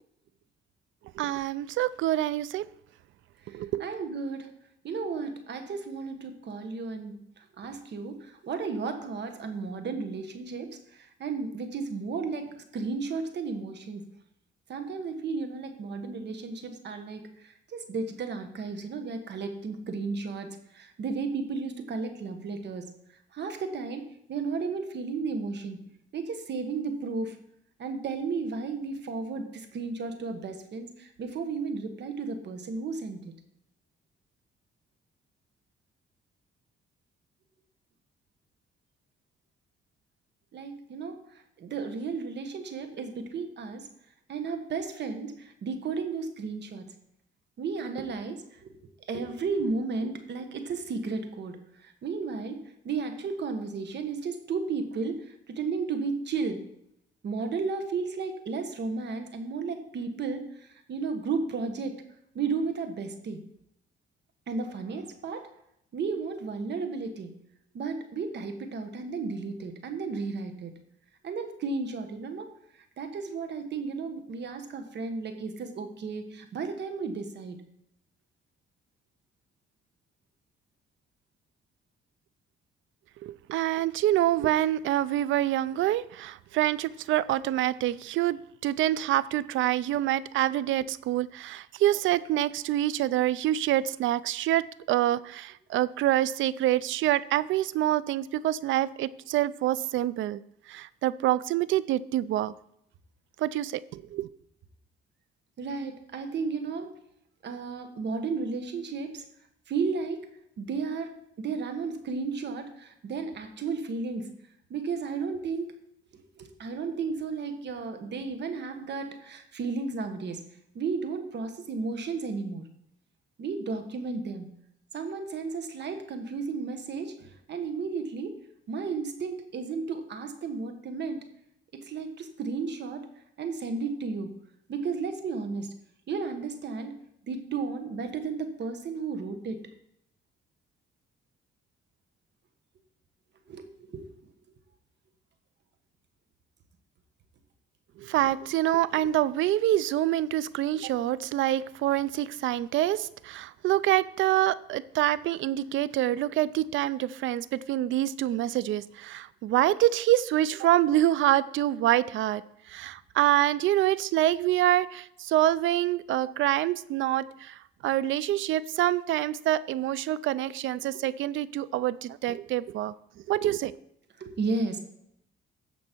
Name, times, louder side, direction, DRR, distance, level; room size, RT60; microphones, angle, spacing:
voice 1, 1.2-2.6 3.5-3.8 83.2-100.4 100.7-102.5 103.4-104.3 148.0-162.4 162.7-172.9 173.3-173.8, right 13 dB, 80° right, 18 dB, 0.4 m, -26 dB
voice 2, 3.4-4.5 4.8-14.0 14.7-22.9 23.3-24.0 24.3-25.8 26.1-27.4 27.8-33.3 40.5-41.2 41.6-43.9 44.3-46.9 47.6-48.8 49.1-56.6 57.2-62.0 62.3-63.4 64.5-65.5 65.9-67.3 67.7-70.7 71.2-72.5 73.0-77.6 105.6-106.9 107.4-109.2 109.7-110.3 110.6-114.3 114.7-115.7 116.1-120.4 120.7-122.7 123.4-124.5 124.9-128.4 128.7-131.2 131.7-133.0 133.4-134.3 134.7-135.7 136.1-137.0 137.2-139.6 143.5-144.1 170.9-171.0 174.2-174.8, right 4 dB, 60° right, 7 dB, 1.5 m, -33 dB
14.5 x 5.3 x 4.5 m, 0.75 s
cardioid pair, 90°, 20 cm